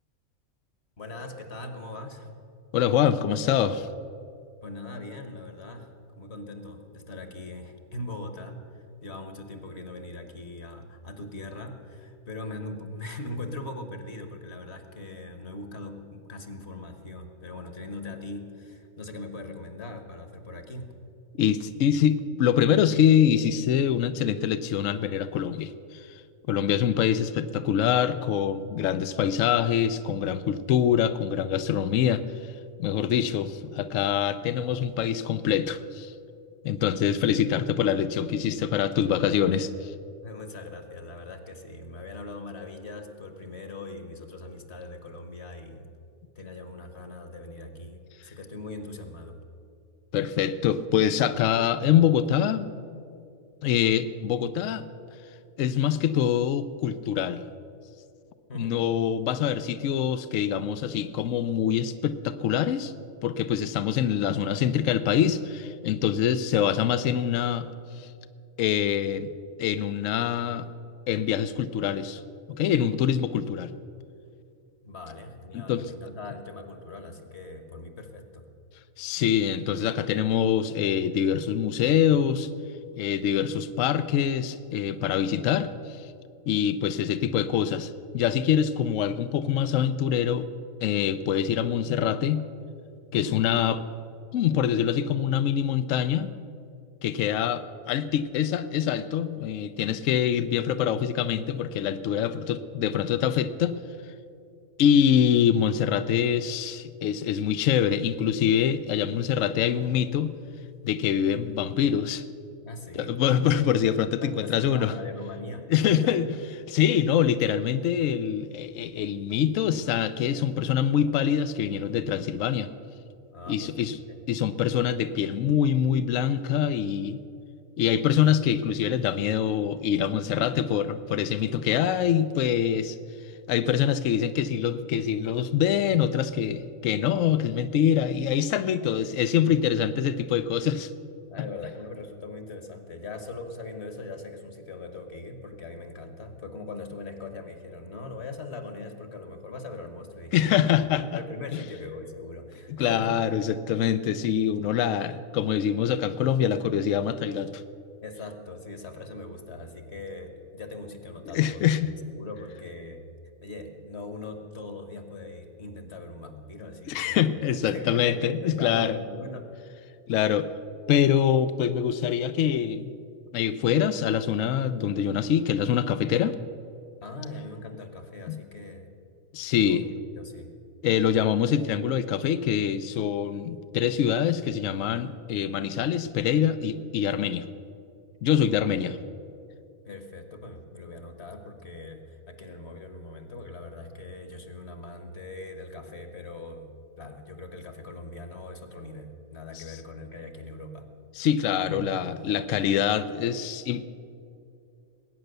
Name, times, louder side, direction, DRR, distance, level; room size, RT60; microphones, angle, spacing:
voice 1, 1.0-2.3 4.6-5.9 6.2-20.9 40.2-45.9 46.4-49.4 58.5-58.8 74.8-78.5 93.1-93.5 112.6-113.2 114.2-116.2 123.3-124.2 141.3-150.6 151.1-153.2 158.0-161.7 162.1-163.1 163.4-167.3 167.6-169.5 177.0-178.9 179.6-180.5 188.4-188.7 189.8-196.7 197.0-200.9 201.7-202.0, left 2 dB, 50° left, 7 dB, 1.4 m, -40 dB
voice 2, 2.7-3.9 21.4-26.1 26.5-32.2 32.8-36.1 36.6-39.9 50.1-52.7 53.6-54.8 55.6-57.4 58.5-62.9 63.2-67.7 68.0-68.1 68.6-69.3 69.6-70.7 71.1-72.2 72.6-73.7 75.5-75.9 79.0-82.5 82.9-86.1 86.5-90.5 90.8-92.5 93.1-93.8 94.3-96.3 97.0-103.8 104.8-110.3 110.8-112.2 112.9-114.9 115.7-116.3 116.7-122.7 123.5-124.0 124.3-127.2 127.8-133.0 133.5-140.9 150.3-151.2 152.7-157.6 161.3-161.9 166.9-169.0 170.1-170.5 170.9-172.9 173.3-176.4 178.3-178.4 179.3-179.8 180.8-187.5 188.2-189.0 199.5-199.6 201.1-203.8, left 9 dB, 70° left, 13 dB, 0.9 m, -24 dB
20.5 x 9.1 x 6.6 m, 2.5 s
omnidirectional pair, 1.5 m